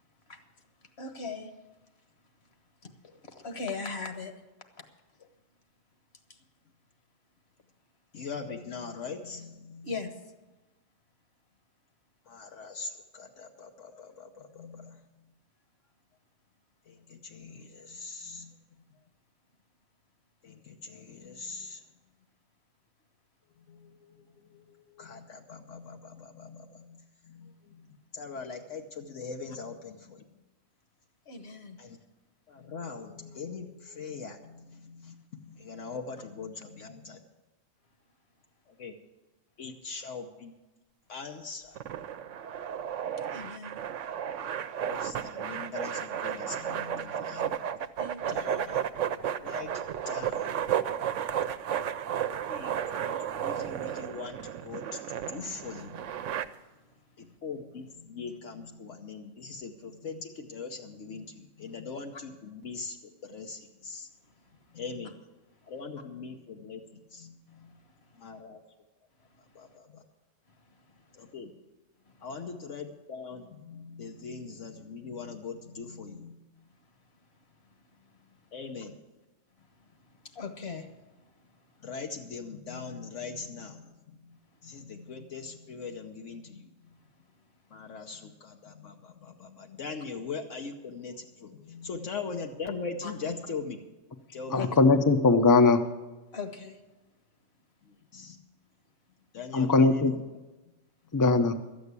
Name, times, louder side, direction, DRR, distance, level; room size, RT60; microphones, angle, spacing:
voice 1, 1.0-1.5 2.8-4.3 4.8-4.9 9.8-10.1 31.3-31.8 43.3-43.8 48.0-48.5 64.5-64.6 68.1-68.2 70.7-71.2 72.1-72.3 77.9-78.3 79.6-79.7 80.2-81.0 93.0-93.1 94.5-94.7 96.3-96.8, left 4 dB, 60° left, 6 dB, 1.6 m, -39 dB
voice 2, 8.1-9.9 12.3-15.3 16.9-18.5 20.4-21.8 23.6-30.4 31.8-32.0 32.5-37.2 38.7-39.0 39.6-40.5 41.1-41.8 44.8-47.8 48.3-48.8 49.4-51.0 52.5-56.1 57.2-64.1 64.7-65.1 65.7-67.7 68.2-68.6 69.4-70.1 71.1-71.5 72.2-76.7 78.5-79.0 81.8-84.3 84.6-87.0 87.7-93.8 94.3-94.7 97.8-98.4 99.3-100.2 101.0-101.1, left 5 dB, 80° left, 2 dB, 1.3 m, -41 dB
sound 1, 41.8-56.5, right 9 dB, 80° right, 1.0 m, -33 dB
voice 3, 94.5-95.8 99.5-100.1 101.1-101.6, left 3 dB, 20° left, 9 dB, 0.6 m, -20 dB
13.0 x 8.5 x 8.2 m, 1.1 s
omnidirectional pair, 1.3 m